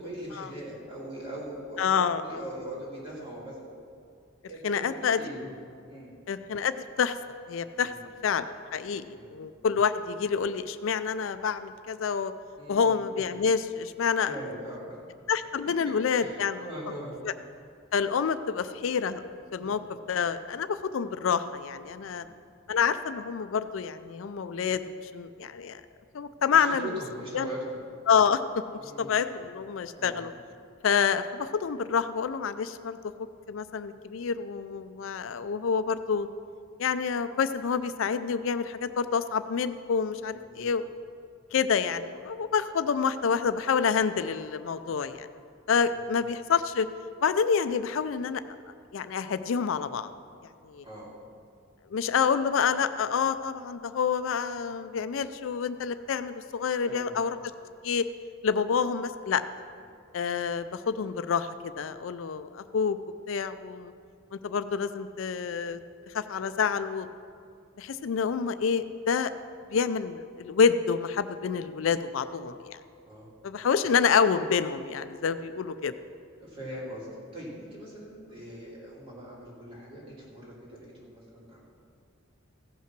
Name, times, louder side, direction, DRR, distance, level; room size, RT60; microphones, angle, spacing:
voice 1, 0.0-3.6 4.5-5.5 5.9-6.1 7.7-8.1 9.1-9.3 12.6-13.0 14.3-15.0 16.1-17.2 19.5-19.8 22.1-22.4 26.5-27.8 28.8-29.2 30.0-30.2 40.3-40.7 45.8-46.3 50.8-51.1 56.8-57.2 73.0-73.3 76.4-81.7, right 1 dB, 25° right, -6 dB, 2.9 m, -41 dB
voice 2, 1.8-2.4 4.6-5.2 6.3-7.1 7.5-7.9 8.2-8.5 8.7-12.3 12.7-14.3 15.3-16.7 17.2-17.3 17.9-19.2 19.5-19.8 20.1-22.2 22.7-24.8 25.1-25.8 26.1-26.8 27.3-27.5 28.1-28.4 28.7-30.3 30.8-33.0 33.5-36.3 36.8-40.9 41.5-45.3 45.7-46.9 47.2-48.4 48.9-50.1 50.6-50.8 51.9-57.3 57.8-58.1 58.4-59.4 60.1-63.0 63.3-63.9 64.3-65.8 66.1-67.1 67.8-69.3 69.7-72.8 73.4-75.9, left 6 dB, 75° left, 12 dB, 0.4 m, -27 dB
15.5 x 5.6 x 6.0 m, 2.3 s
head